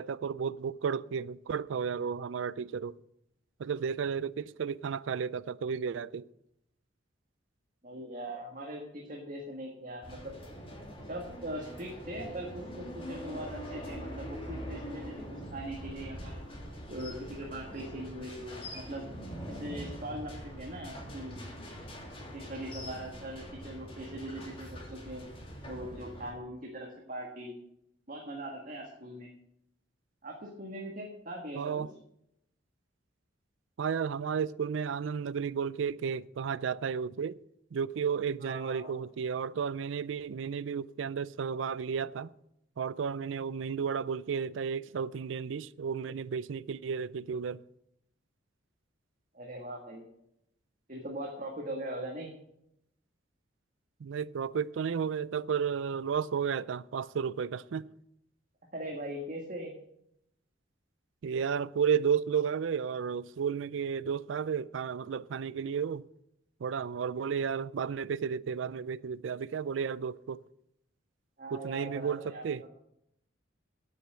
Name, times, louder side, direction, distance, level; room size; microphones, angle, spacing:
voice 1, 0.0-3.0 3.6-6.3 31.5-31.9 33.8-37.4 37.7-42.3 42.8-47.6 54.0-57.9 61.2-66.1 66.6-70.4 71.5-72.6, right 6 dB, 80° right, 0.4 m, -33 dB
voice 2, 7.8-10.3 11.1-16.4 16.9-19.1 19.5-21.5 22.2-25.2 25.6-27.5 28.1-29.3 30.2-31.9 38.4-38.9 49.3-50.0 50.9-52.3 58.7-59.7 71.4-72.7, right 1 dB, 45° right, 1.7 m, -41 dB
sound 1, 10.0-26.3, equal, 30° left, 3.1 m, -43 dB
9.0 x 8.4 x 7.5 m
head